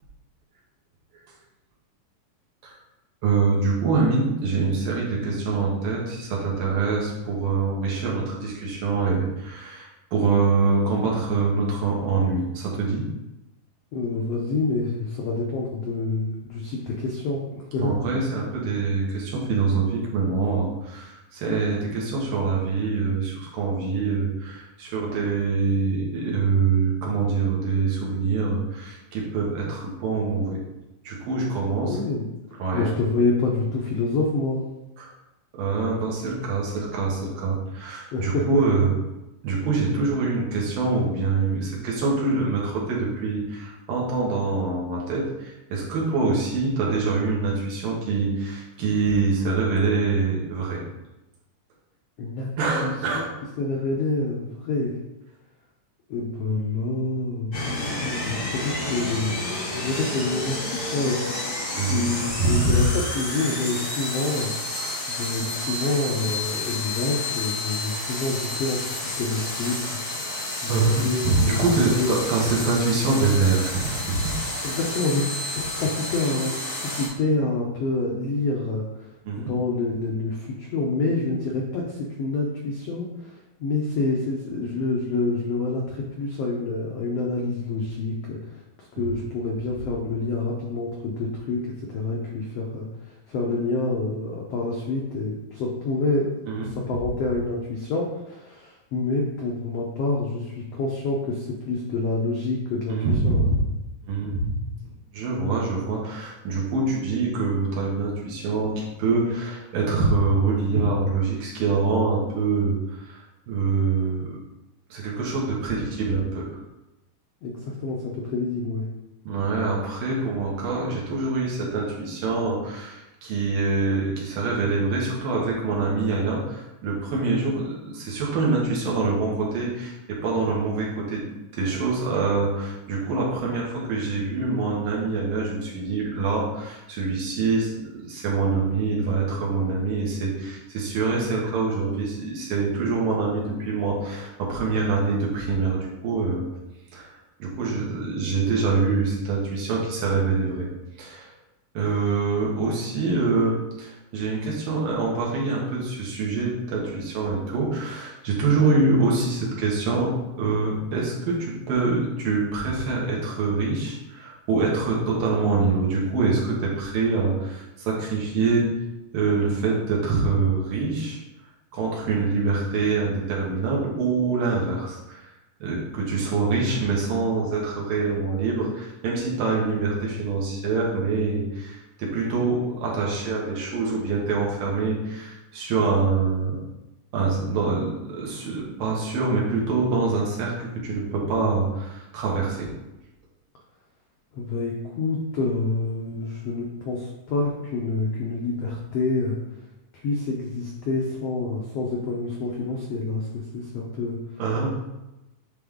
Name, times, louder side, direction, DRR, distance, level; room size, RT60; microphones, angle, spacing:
voice 1, 3.2-13.0 17.8-30.6 31.0-32.0 32.6-32.9 35.0-35.1 35.5-38.9 39.4-50.8 52.6-53.3 61.8-62.1 62.4-62.8 70.7-74.3 79.2-79.5 89.0-89.1 96.5-96.7 102.9-103.6 104.0-104.5 105.1-114.4 114.9-116.5 119.2-146.5 146.9-150.7 151.0-151.3 151.7-168.7 169.1-171.2 171.7-175.3 175.6-186.6 187.1-192.7 204.4-204.7, right 4 dB, 80° right, -3 dB, 3.2 m, -25 dB
voice 2, 13.9-17.9 31.8-32.3 32.7-34.6 38.1-38.6 52.2-52.5 52.8-53.3 53.6-55.0 56.1-61.2 61.9-64.8 65.1-72.1 74.6-76.5 76.8-79.1 79.4-91.6 91.9-96.3 96.6-103.4 117.4-118.9 194.3-199.4 199.9-204.2, left 3 dB, 80° left, -1 dB, 1.4 m, -27 dB
sound 1, 57.5-77.1, left 2 dB, 30° left, 2.6 m, -30 dB
9.6 x 3.4 x 3.7 m, 0.97 s
omnidirectional pair, 3.9 m